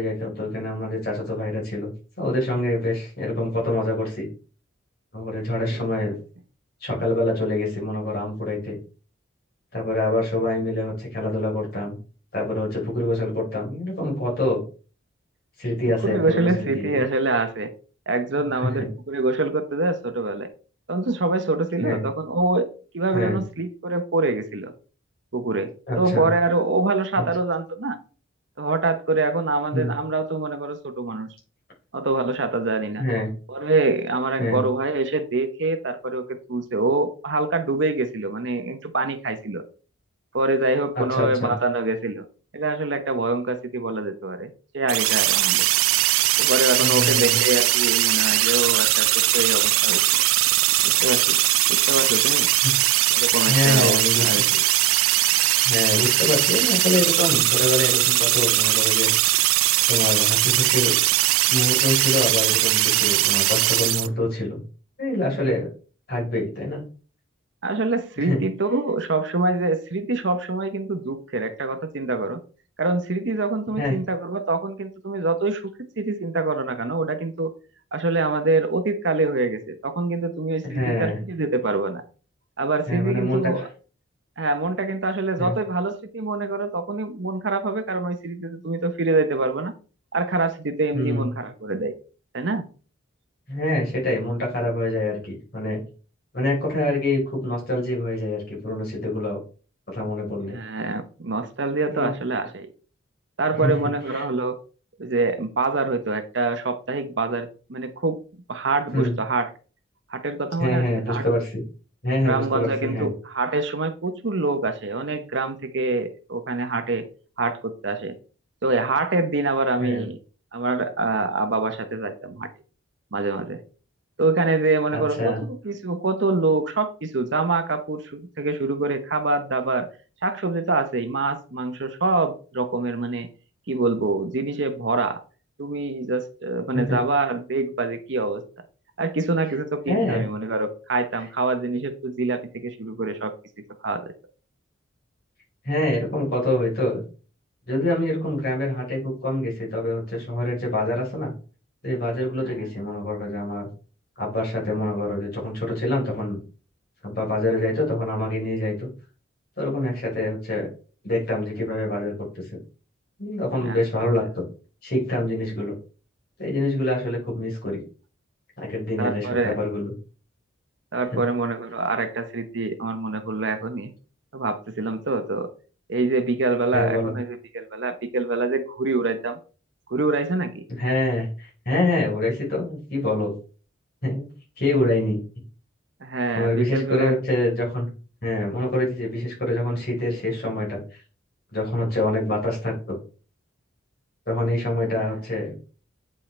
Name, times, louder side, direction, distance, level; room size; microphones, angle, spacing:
voice 1, 0.0-1.9 2.2-4.3 5.1-6.1 6.8-8.8 9.7-12.0 12.3-14.6 15.6-17.1 18.6-18.9 21.8-22.0 23.1-23.4 25.9-26.3 27.2-27.3 29.7-29.9 33.0-33.3 34.4-34.6 41.0-41.5 46.8-47.4 52.6-52.7 53.5-54.2 55.6-59.1 59.9-60.9 61.5-64.6 65.0-65.7 66.1-66.8 68.2-68.4 73.8-74.0 80.6-81.2 82.9-83.4 85.4-85.6 90.9-91.3 93.5-95.8 96.3-99.4 99.9-100.6 101.9-102.1 103.6-103.7 104.1-104.2 108.9-109.1 110.6-111.6 112.0-113.1 119.8-120.1 124.9-125.4 136.7-137.0 139.9-140.3 145.6-147.0 147.7-151.3 151.8-153.7 154.2-156.4 157.0-158.9 159.6-160.7 161.0-162.3 163.2-164.4 164.8-165.7 166.4-167.8 168.6-169.9 171.1-171.2 176.7-177.1 180.8-183.3 184.0-184.3 184.6-185.2 186.3-187.9 188.2-190.8 191.5-193.0 194.3-195.5, left 1 dB, 50° left, 3.8 m, -25 dB
voice 2, 16.0-17.7 18.1-20.5 20.9-22.7 22.9-24.7 25.3-28.0 28.6-31.3 31.9-33.0 33.5-39.6 40.3-42.3 42.5-45.7 46.4-50.3 50.8-51.4 51.7-52.5 53.1-54.6 67.6-72.4 72.8-77.5 77.9-82.0 82.6-83.7 84.4-89.7 90.1-91.9 92.3-92.6 100.5-102.7 103.4-104.6 105.0-108.2 108.5-109.5 110.1-111.2 112.2-117.0 117.4-118.2 118.6-120.2 120.5-122.5 123.1-123.6 124.2-129.9 130.2-133.3 133.7-135.2 135.6-138.4 139.0-143.3 143.8-144.1 152.4-152.7 163.6-163.8 169.0-169.6 170.9-173.9 174.3-175.5 175.9-179.4 179.9-180.6 186.0-187.2 195.0-195.1, right 3 dB, 60° right, 0.8 m, -25 dB
sound 1, 44.9-64.1, right 18 dB, 85° right, 0.3 m, -20 dB
8.5 x 5.4 x 3.2 m
head